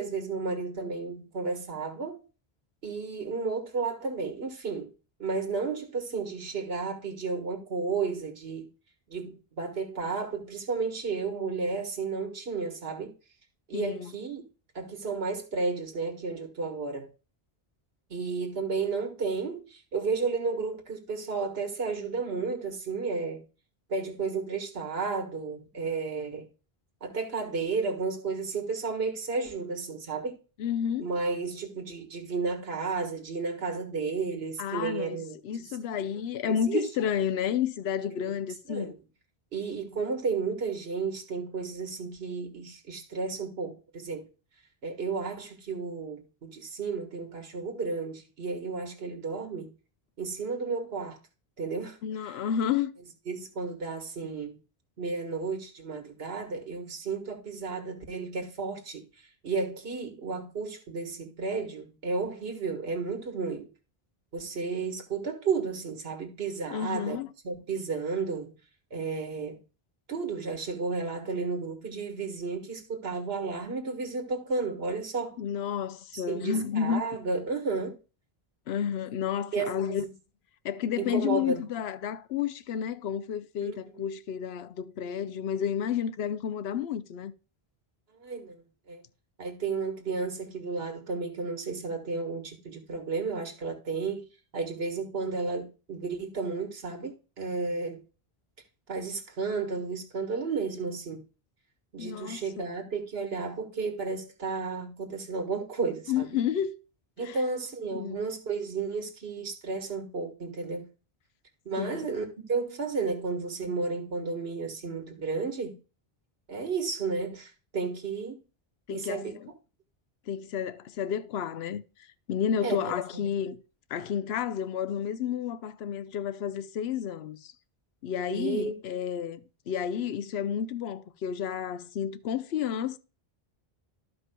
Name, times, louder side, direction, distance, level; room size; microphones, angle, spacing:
voice 1, 0.0-2.2 2.8-4.9 5.2-8.7 9.1-13.1 13.7-14.4 14.7-17.1 18.1-23.4 23.9-26.5 27.0-30.4 31.0-35.4 36.4-36.9 38.2-38.3 38.7-39.0 39.5-44.3 44.8-49.7 50.2-51.2 51.6-52.0 52.2-52.4 53.3-54.6 55.0-59.0 59.4-63.7 64.3-67.2 67.4-68.5 68.9-69.6 70.1-75.4 76.1-78.0 79.5-80.1 81.0-81.6 83.6-84.1 88.2-89.0 89.4-94.3 94.5-98.0 98.9-101.2 101.9-106.3 107.2-110.9 111.6-115.8 116.5-118.4 118.9-119.3 122.6-123.0 123.2-123.3 128.3-128.8, right 4 dB, 75° right, 1.7 m, -32 dB
voice 2, 13.7-14.1 30.6-31.1 34.6-38.9 52.0-52.9 66.7-67.3 75.4-77.0 78.7-80.0 80.6-87.3 102.0-102.7 106.1-106.7 107.2-107.4 107.9-108.2 111.8-112.1 118.9-119.5 120.3-121.8 122.3-123.6 123.9-127.5 128.0-133.0, left 8 dB, 80° left, 0.9 m, -31 dB
14.0 x 5.3 x 2.2 m
omnidirectional pair, 1.0 m